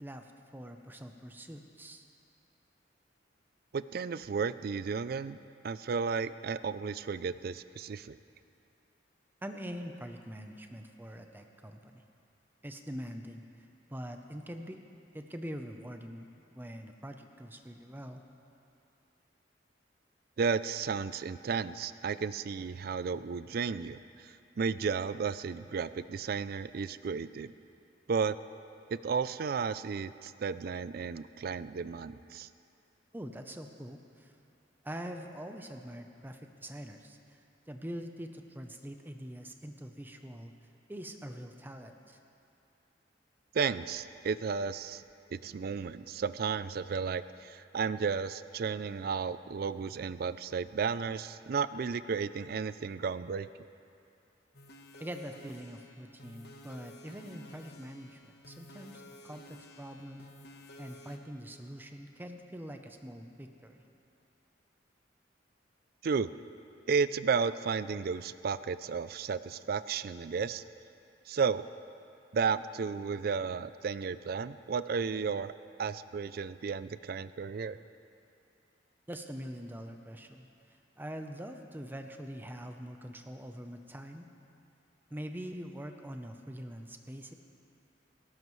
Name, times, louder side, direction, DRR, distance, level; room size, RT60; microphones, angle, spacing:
voice 1, 0.0-2.1 9.4-12.0 12.6-13.4 13.9-14.8 15.1-16.3 16.5-18.2 33.1-34.3 34.8-37.2 37.7-40.5 40.9-42.2 55.0-60.3 60.8-63.8 79.1-80.5 81.0-84.3 85.1-87.3, equal, 10° right, 5 dB, 0.7 m, -44 dB
voice 2, 3.7-5.4 5.6-8.2 20.4-27.5 28.1-28.4 28.9-32.5 43.5-45.0 45.3-53.5 66.0-66.3 66.9-70.6 71.3-71.6 72.3-75.5 75.8-77.8, right 5 dB, 55° right, 15 dB, 0.4 m, -33 dB
sound 1, 54.5-61.2, left 1 dB, 60° left, 1.2 m, -53 dB
18.5 x 17.0 x 3.2 m, 2.6 s
head